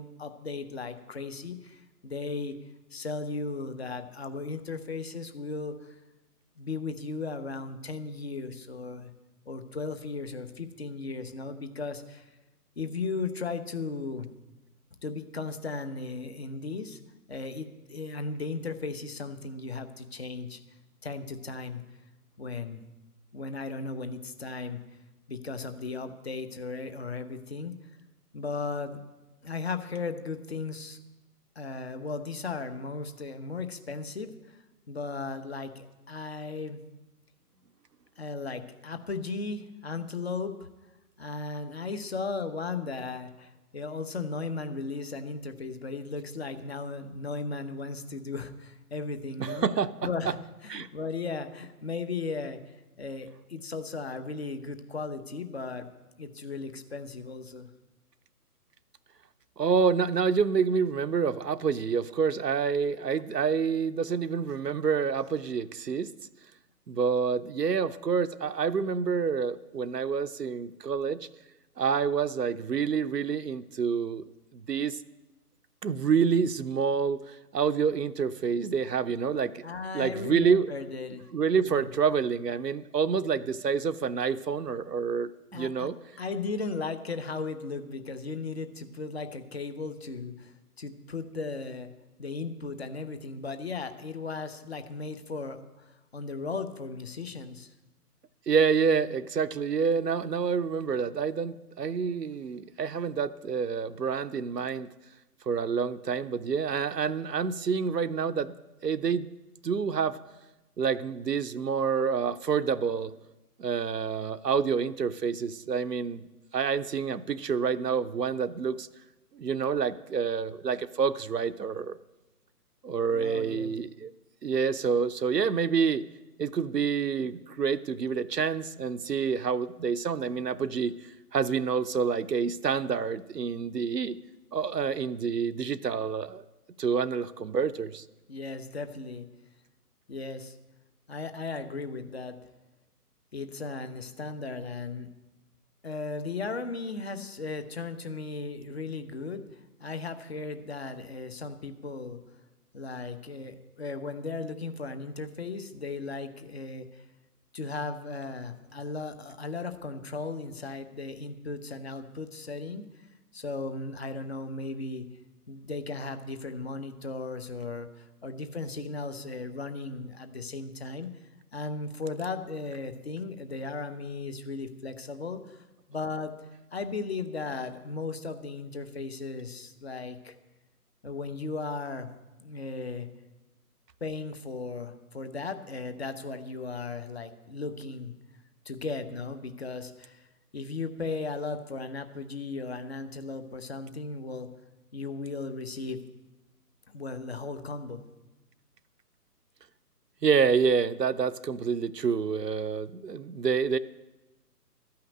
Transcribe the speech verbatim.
update like crazy. They sell you that our interfaces will be with you around ten years or or twelve years or fifteen years, no, because if you try to to be constant uh, in this, uh, it uh, and the interface is something you have to change time to time when when I don't know, when it's time, because of the updates or e- or everything. But I have heard good things. Uh, well, these are most uh, more expensive, but like I uh, like Apogee, Antelope, and I saw one that yeah, also Neumann released an interface, but it looks like now Neumann wants to do everything, no? But, but yeah, maybe uh, uh, it's also a really good quality, but it's really expensive also. Oh, now, now you make me remember of Apogee. Of course, I, I I doesn't even remember Apogee exists, but yeah, of course, I, I remember when I was in college, I was like really really into this really small audio interface they have. You know, like I like really remember that. really for traveling. I mean, almost like the size of an iPhone, or or you I, know. I didn't like it how it looked because you needed to put like a cable to to put the the input and everything. But yeah, it was like made for on the road for musicians. Yeah, yeah, exactly. Yeah, now now I remember that. I don't, I I haven't that uh, brand in mind for a long time, but yeah, a- and I'm seeing right now that eh, they do have like these more uh, affordable uh, audio interfaces. I mean, I, I'm seeing a picture right now of one that looks, you know, like uh, like a Focusrite, or or Oh yes. a yeah. So so yeah, maybe it could be great to give it a chance and see how they sound. I mean, Apogee has been also like a standard in the uh, uh, in the digital uh, to analog converters. Yes, definitely. Yes, I, I agree with that. It's an standard, and uh, the army has uh, turned to me really good. I have heard that uh, some people like uh, uh, when they're looking for an interface, they like uh, to have uh, a lot a lot of control inside the inputs and outputs setting. So mm, I don't know, maybe they can have different monitors or or different signals uh, running at the same time. And for that uh, thing, the R M E is really flexible. But I believe that most of the interfaces, like uh, when you are uh, paying for for that, uh, that's what you are like looking to get, no? Because if you pay a lot for an Apogee or an Antelope or something, well, you will receive, well, the whole combo. Yeah, yeah, that that's completely true. Uh, they they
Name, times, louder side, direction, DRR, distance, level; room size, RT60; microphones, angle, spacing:
voice 1, 0.0-2.5 2.9-6.0 6.6-9.1 9.5-12.3 12.8-14.3 15.0-17.0 17.3-20.6 21.0-21.8 22.4-22.8 23.3-24.8 25.3-27.8 28.3-29.0 29.4-31.0 31.6-34.6 34.9-36.8 38.2-40.6 41.2-49.7 50.0-52.6 53.0-55.9 56.2-57.7 79.6-81.2 81.6-81.9 85.5-85.9 86.2-91.9 92.2-97.7 123.1-123.7 138.3-139.3 140.1-140.6 141.1-142.4 143.3-145.1 145.8-152.2 152.7-157.0 157.5-162.8 163.3-165.0 165.5-171.1 171.5-175.6 175.9-176.3 176.7-180.4 181.0-182.1 182.4-183.1 184.0-188.1 188.7-190.2 190.5-194.5 194.9-196.0 196.9-198.0, left 4 dB, 40° left, 9 dB, 0.8 m, -36 dB
voice 2, 49.4-50.3 50.7-50.9 59.6-66.1 66.9-71.3 71.8-74.3 74.5-75.0 75.8-79.6 79.9-80.7 81.3-86.0 98.5-104.9 105.5-108.5 108.8-109.3 109.6-110.2 110.8-113.1 113.6-116.2 116.5-118.9 119.3-122.0 122.8-124.1 124.4-126.0 126.4-130.9 131.3-134.2 134.5-136.4 136.8-138.0 200.2-203.8, right 6 dB, 85° right, 12 dB, 0.7 m, -28 dB
13.0 x 5.7 x 8.7 m, 1.1 s
figure-of-eight pair, 140°, 47 cm